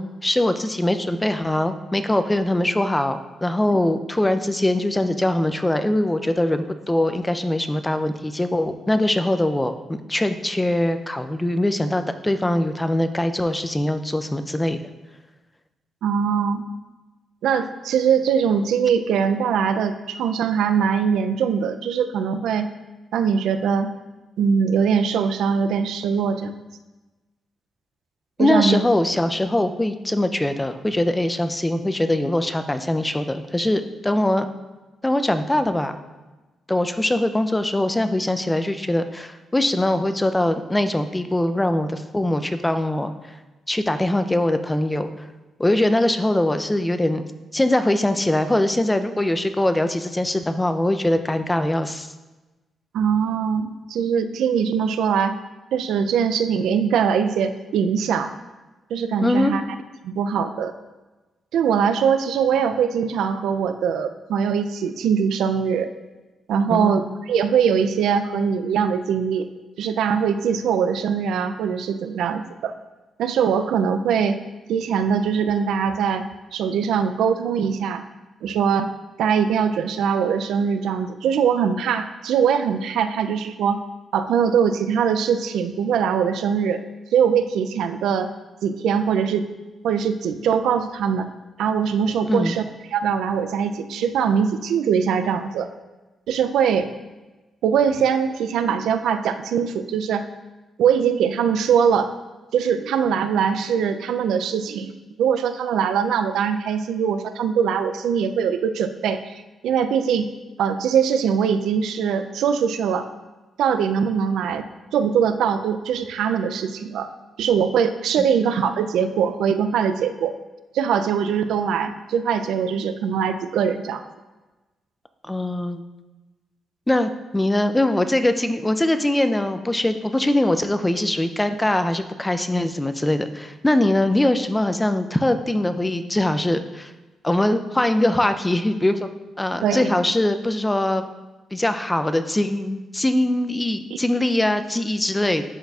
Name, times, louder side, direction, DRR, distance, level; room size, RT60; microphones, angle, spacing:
voice 1, 0.0-14.8 28.4-34.5 35.0-36.0 36.7-43.4 43.7-45.3 45.6-47.2 47.5-52.1 59.2-59.5 66.7-66.9 92.3-92.5 125.2-125.8 126.9-136.9 137.2-139.1 139.4-141.0 141.5-145.4, left 1 dB, 15° left, 9 dB, 0.4 m, -22 dB
voice 2, 16.0-16.7 17.4-22.7 23.1-23.9 24.4-26.6 28.4-28.8 52.9-55.4 55.7-58.3 58.9-59.6 60.0-60.7 61.5-65.9 66.5-69.5 69.8-72.7 73.2-74.4 74.7-76.3 76.5-78.1 78.4-78.9 79.2-83.8 84.1-86.8 87.1-88.3 88.6-89.5 89.8-91.3 91.6-92.6 92.9-95.7 96.3-96.9 97.6-100.3 100.8-102.1 102.5-104.9 105.2-110.3 110.6-113.1 113.6-117.1 117.4-120.3 120.7-124.0 139.6-140.0, right 7 dB, 90° right, 10 dB, 0.3 m, -22 dB
10.5 x 4.0 x 2.3 m, 1.1 s
cardioid pair, 95°, 0 cm